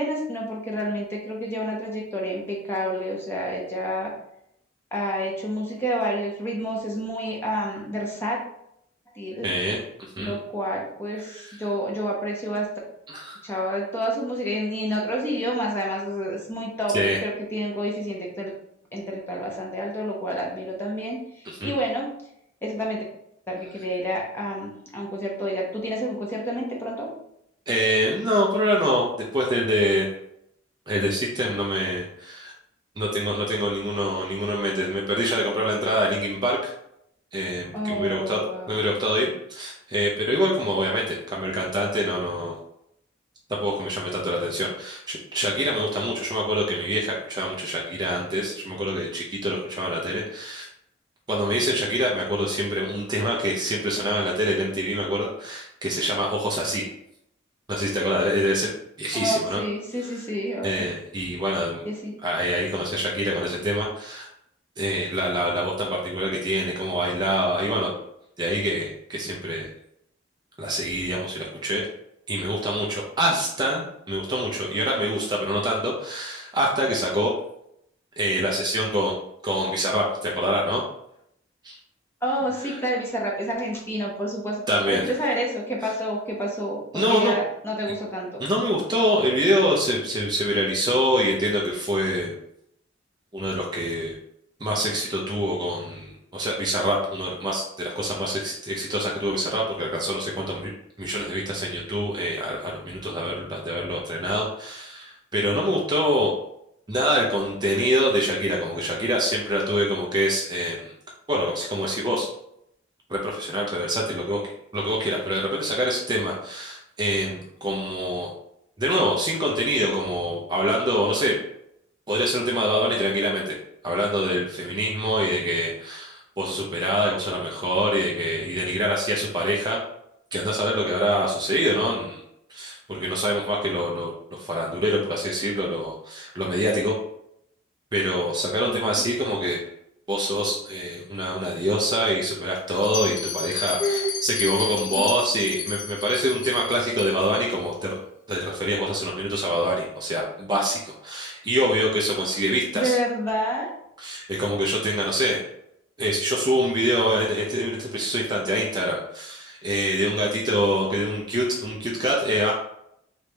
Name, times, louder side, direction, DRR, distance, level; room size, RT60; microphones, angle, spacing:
voice 1, 0.0-4.1 4.9-8.4 9.1-9.5 10.2-12.7 13.4-16.9 17.2-18.5 18.9-22.1 22.6-23.0 23.5-27.1 37.7-38.8 59.1-60.8 61.8-62.1 82.2-88.4 138.6-139.0 143.8-144.1 144.5-145.0 152.7-153.7, equal, 10° left, -3 dB, 0.9 m, -29 dB
voice 2, 9.4-9.8 10.2-10.3 11.3-11.6 13.1-13.4 16.9-17.2 21.6-21.7 27.7-29.1 29.3-30.1 30.9-32.5 33.0-36.7 37.3-38.4 38.7-42.6 43.5-50.7 51.3-56.8 57.7-58.7 59.0-59.6 60.6-61.8 62.2-64.3 64.8-67.9 68.4-69.7 70.6-71.8 72.3-77.3 78.2-79.1 79.4-80.8 81.6-81.8 84.7-85.0 86.9-87.4 88.4-92.3 93.3-94.2 94.6-100.7 101.0-106.3 106.9-110.9 111.3-112.3 113.1-114.4 114.7-118.3 118.8-121.4 122.1-123.6 123.8-129.8 130.3-132.2 132.5-136.9 137.9-139.6 140.1-147.9 148.3-153.0 154.0-155.4 156.0-162.5, equal, 20° right, -2 dB, 0.6 m, -25 dB
Bell, 142.8-147.4, left 8 dB, 45° left, 0.4 m, -32 dB
4.0 x 3.3 x 3.3 m, 0.75 s
head